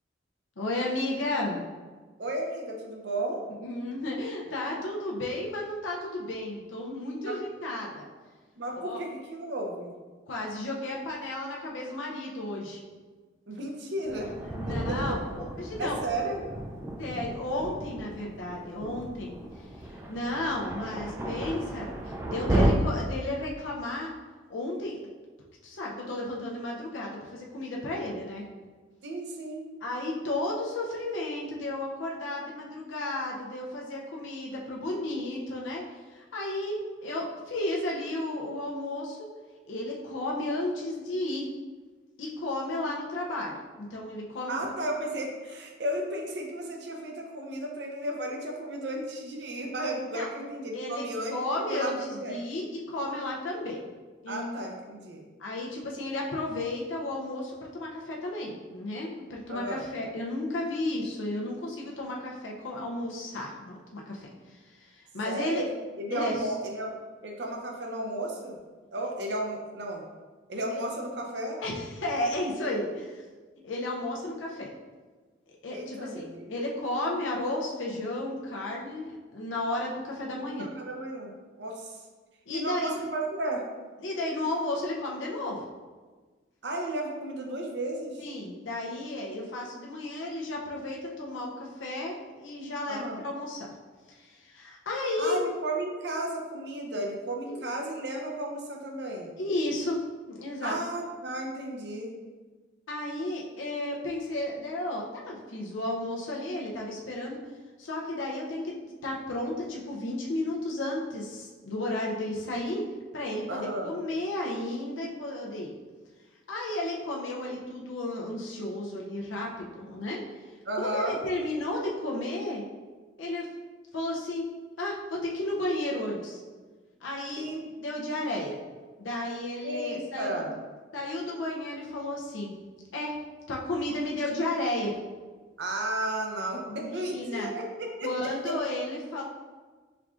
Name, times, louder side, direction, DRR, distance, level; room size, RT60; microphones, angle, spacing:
voice 1, 0.6-1.6 3.6-8.1 8.8-9.0 10.3-12.8 14.5-16.0 17.0-24.1 24.5-25.0 25.6-28.4 29.8-35.8 36.1-39.3 39.7-41.5 42.2-44.7 50.1-50.3 50.7-53.8 54.2-54.5 55.4-64.3 64.7-65.6 66.1-66.5 71.6-73.2 73.6-74.7 75.6-80.7 82.5-82.9 84.0-85.6 88.2-93.7 94.1-95.4 97.5-97.6 99.4-100.0 100.3-100.8 102.9-107.4 107.8-112.9 113.1-115.7 116.5-120.2 120.8-122.6 123.2-123.5 123.9-124.4 124.8-126.4 127.0-127.5 127.8-128.6 129.0-130.5 130.9-132.5 132.9-133.2 133.5-134.9 136.7-137.5 138.0-139.2, left 1 dB, 85° left, -2 dB, 0.6 m, -33 dB
voice 2, 2.2-3.5 8.6-9.9 13.5-14.3 14.7-15.0 15.8-16.5 29.0-29.7 44.5-52.4 54.3-55.2 59.5-59.9 65.2-66.9 67.2-68.6 68.9-70.0 70.5-71.6 75.7-76.5 80.6-81.3 81.6-82.0 82.5-83.6 86.6-88.2 92.9-93.2 95.2-99.3 100.6-102.1 113.5-113.9 120.7-121.2 127.4-127.6 129.6-130.5 135.6-138.1 138.4-138.5, right 1 dB, 60° right, 1 dB, 0.6 m, -33 dB
Thunder, 14.1-22.7, right 1 dB, 15° right, 0.3 m, -33 dB
4.6 x 3.5 x 2.5 m, 1.4 s
head